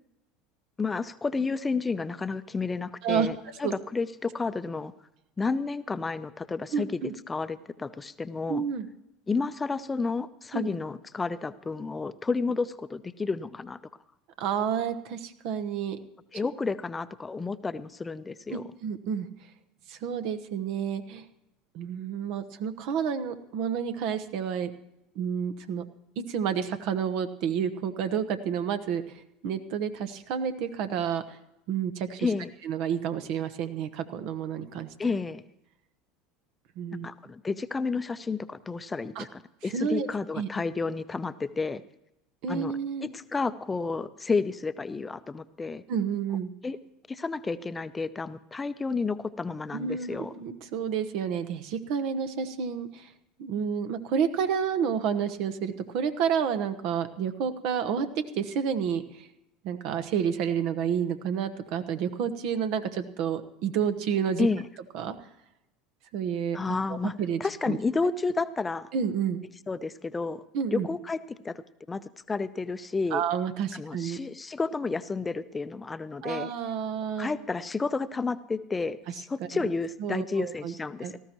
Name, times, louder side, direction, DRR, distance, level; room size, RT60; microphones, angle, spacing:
voice 1, 0.8-4.9 5.4-7.0 7.3-8.6 9.3-13.8 16.3-18.6 32.2-32.5 35.0-35.4 37.0-41.8 42.5-42.7 43.0-45.8 46.6-46.8 47.1-50.3 64.4-64.7 66.5-67.1 67.4-68.9 69.7-70.4 70.7-71.6 71.9-73.2 73.7-76.5 77.2-81.2, left 4 dB, 20° left, 13 dB, 0.6 m, -31 dB
voice 2, 6.7-7.1 8.5-8.9 10.5-10.7 14.4-16.0 18.5-19.3 19.9-21.2 21.7-24.7 25.1-25.8 26.2-31.2 31.7-32.3 32.6-34.9 36.8-37.1 39.1-39.2 39.7-40.1 40.4-40.5 42.4-43.1 45.9-46.5 49.7-53.1 53.4-59.3 59.6-64.5 64.9-65.2 66.1-66.6 66.9-67.4 67.7-67.8 68.9-69.4 70.5-70.9 73.1-74.2 76.2-77.3 80.0-80.7 81.0-81.2, right 7 dB, 65° right, 10 dB, 1.1 m, -30 dB
18.0 x 14.0 x 3.0 m, 0.87 s
hypercardioid pair, 90°, 0 cm